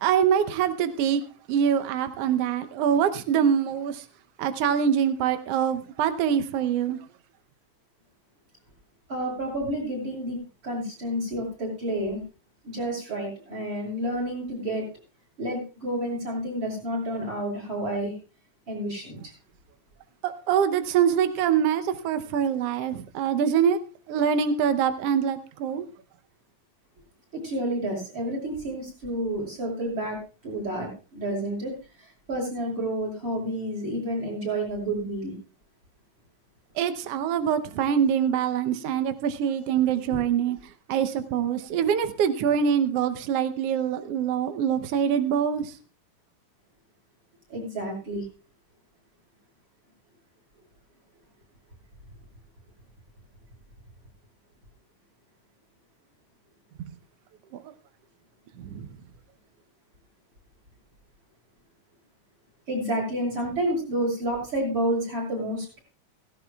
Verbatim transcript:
I might have to take you up on that. Oh, what's the most uh, challenging part of pottery for you? Uh, probably getting the consistency of the clay just right and learning to get let go when something does not turn out how I envisioned. Oh, oh, that sounds like a metaphor for life, uh, doesn't it? Learning to adapt and let go. It really does. Everything seems to circle back to that, doesn't it? Personal growth, hobbies, even enjoying a good meal. It's all about finding balance and appreciating the journey, I suppose. Even if the journey involves slightly lo- lo- lopsided balls. Exactly. Exactly. And sometimes those lopsided bowls have the most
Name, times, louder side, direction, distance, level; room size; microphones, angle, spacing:
voice 1, 0.0-4.0 4.4-7.0 20.2-23.8 24.1-25.8 36.8-40.6 40.9-45.7 57.6-57.7 58.6-58.9, right 8 dB, 80° right, 1.3 m, -24 dB
voice 2, 9.1-12.2 12.6-14.9 15.4-18.1 18.7-19.3 27.3-31.7 32.0-35.3 47.5-48.2 62.7-65.8, right 1 dB, 35° right, 8.0 m, -30 dB
17.0 x 16.5 x 2.3 m
omnidirectional pair, 3.8 m